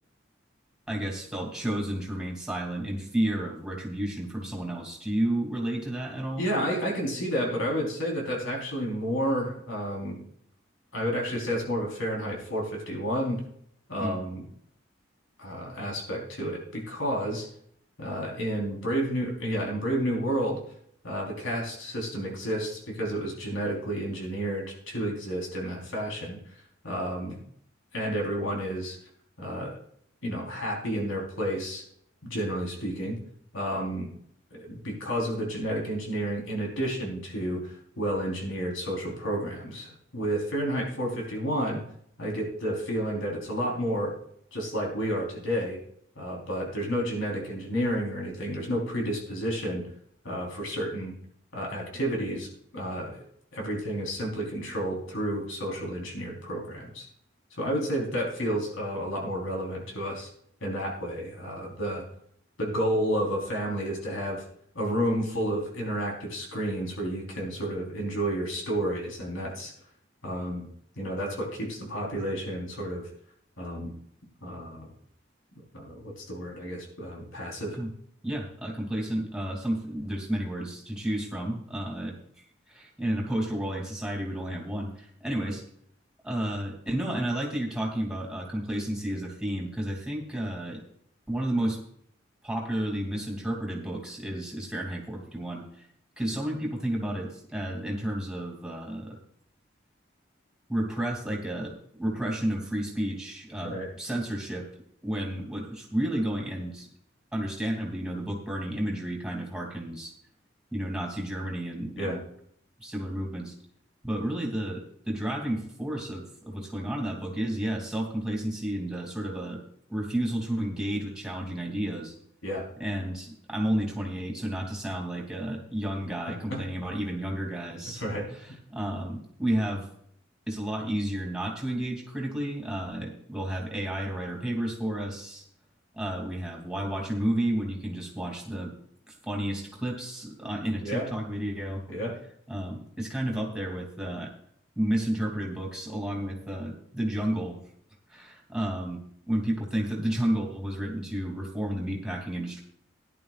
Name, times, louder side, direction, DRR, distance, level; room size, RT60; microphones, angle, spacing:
voice 1, 0.9-6.5 14.0-14.2 77.8-77.9 78.2-82.2 82.7-85.6 86.2-90.8 91.3-91.8 92.4-95.9 96.2-99.2 100.7-104.7 105.0-106.9 107.3-110.1 110.7-112.2 112.8-113.5 114.0-119.6 119.9-122.1 122.8-128.0 128.3-129.9 130.5-135.4 135.9-138.7 139.1-141.8 142.5-144.3 144.8-147.6 148.1-149.0 149.3-152.6, right 1 dB, 5° right, -1 dB, 2.9 m, -31 dB
voice 2, 6.4-10.2 10.9-13.4 13.9-14.4 15.4-17.5 18.0-20.6 21.0-26.4 26.8-27.4 27.9-29.0 29.4-29.8 30.2-31.8 32.2-33.2 33.5-34.1 34.5-41.8 42.2-44.1 44.5-45.8 46.2-49.8 50.2-51.1 51.5-53.2 53.5-57.1 57.6-60.3 60.6-62.0 62.6-64.4 64.7-69.7 70.2-70.7 71.0-73.0 73.6-73.9 74.4-74.9 75.7-77.8 103.6-103.9 112.0-112.2 122.4-122.7 126.5-126.6 128.0-128.3 140.8-141.1 141.9-142.2, equal, 85° left, 0 dB, 4.1 m, -31 dB
16.5 x 11.0 x 2.5 m, 0.67 s
head